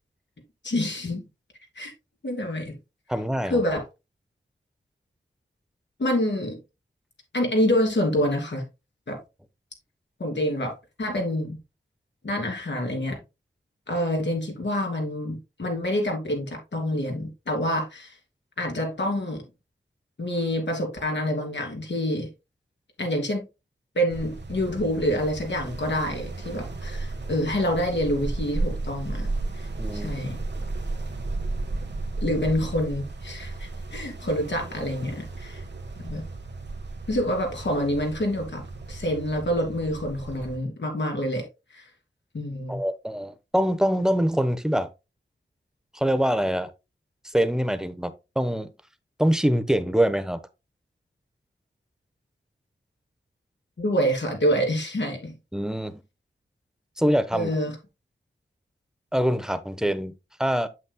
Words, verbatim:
จริงไม่แต่ว่าทำง่ายเหรอคือแบบมันอันอันนี้โดยส่วนตัวนะคะแบบผมเจนแบบถ้าเป็นด้านอาหารอะไรเงี้ยเออเจนคิดว่ามันมันไม่ได้จำเป็นจะต้องเรียนแต่ว่าอาจจะต้องมีประสบการณ์อะไรบางอย่างที่อ่ะอย่างเช่นเป็น YouTube หรืออะไรสักอย่างก็ได้ที่แบบเออให้เราได้เรียนรู้วิธีที่ถูกต้องมาอืมใช่หรือเป็นคนคนรู้จักอะไรเงี้ยแบบรู้สึกว่าแบบของอันนี้มันขึ้นอยู่กับเซนส์แล้วก็ลดมือคนคนนั้นมากๆเลยแหละอืมอ๋ออ๋อต้องต้องต้องเป็นคนที่แบบเขาเรียกว่าอะไรอะเซนส์นี่หมายถึงแบบต้องต้องชิมเก่งด้วยไหมครับด้วยค่ะด้วยใช่อืมสู้อยากทเออำเออคุณถามคุณเจนถ้า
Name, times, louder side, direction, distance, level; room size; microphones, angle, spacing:
voice 1, 0.6-1.2 1.8-1.9 2.2-2.7 3.4-3.8 6.0-6.6 7.3-8.6 9.1-9.2 10.2-11.6 12.2-13.2 13.9-18.2 18.6-19.4 20.2-22.3 23.0-23.5 23.9-29.3 29.6-29.7 29.9-30.4 32.2-35.6 36.0-36.2 37.1-38.6 38.9-41.5 41.7-41.8 42.3-42.8 53.8-55.3 57.3-57.7, equal, 65° left, 3.1 m, -27 dB
voice 2, 3.1-3.6 29.8-30.1 42.7-44.9 45.9-46.7 47.2-48.7 49.2-50.4 55.5-56.0 57.0-57.5 59.1-60.1 60.4-60.7, equal, 5° right, 0.9 m, -24 dB
sound 1, 24.1-40.6, right 2 dB, 60° right, 1.4 m, -34 dB
8.3 x 7.3 x 2.2 m
cardioid pair, 45°, 20 cm